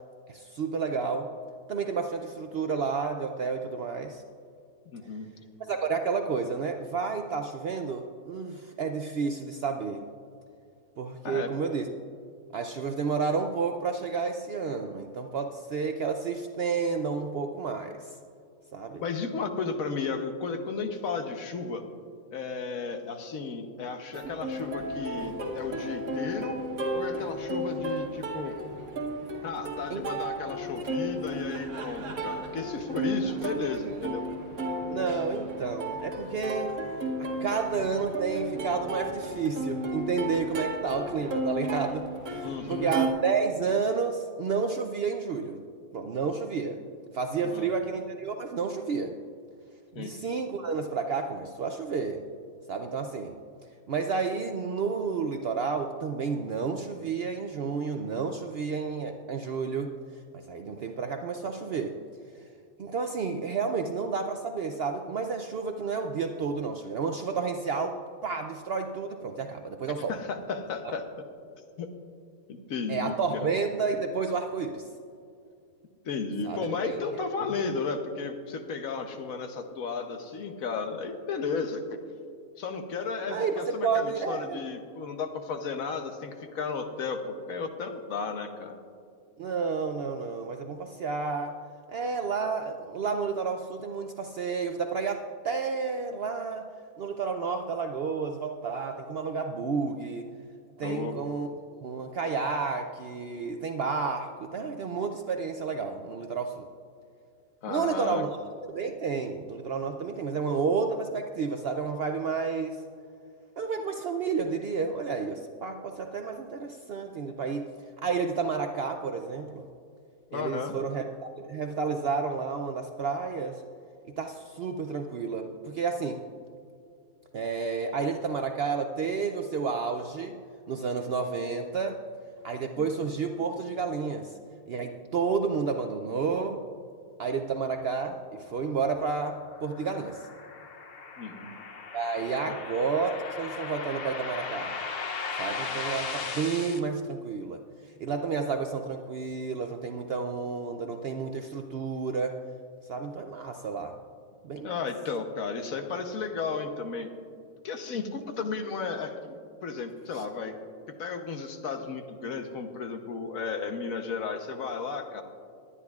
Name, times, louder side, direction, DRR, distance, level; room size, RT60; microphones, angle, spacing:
voice 1, 0.3-1.3 1.7-4.2 5.7-10.0 11.0-11.9 12.5-17.9 18.7-19.0 29.9-30.0 34.9-36.8 37.2-45.6 45.9-46.8 47.1-49.1 49.9-52.2 52.7-53.4 53.9-59.9 60.3-62.0 62.8-70.1 72.9-74.9 76.4-77.5 83.3-84.6 89.4-91.6 91.9-96.7 97.0-100.3 100.8-101.5 101.8-106.6 107.7-108.3 108.7-112.8 113.6-117.7 118.0-119.6 120.3-123.6 124.2-126.2 127.3-130.4 130.7-132.0 132.4-134.3 134.7-136.6 137.2-140.3 141.9-144.8 145.4-147.6 148.0-152.4 152.9-154.0 154.4-154.7 160.1-160.2, right 5 dB, 65° right, 5 dB, 0.6 m, -31 dB
voice 2, 4.9-5.3 11.2-11.5 19.0-21.8 22.3-26.6 26.9-28.5 29.4-34.2 42.4-42.9 47.4-47.7 49.9-50.1 70.1-71.0 71.8-71.9 72.5-73.5 76.0-82.0 82.6-88.8 100.8-101.2 107.6-108.2 120.3-120.7 132.7-132.9 141.2-141.5 154.6-157.1 157.6-160.5 161.0-165.2, left 5 dB, 75° left, 6 dB, 1.3 m, -34 dB
Plucked string instrument, 24.1-43.1, right 1 dB, 90° right, 1.6 m, -34 dB
sound 1, 139.0-146.8, left 5 dB, 50° left, 0.8 m, -37 dB
20.5 x 9.9 x 2.4 m, 2.3 s
omnidirectional pair, 1.5 m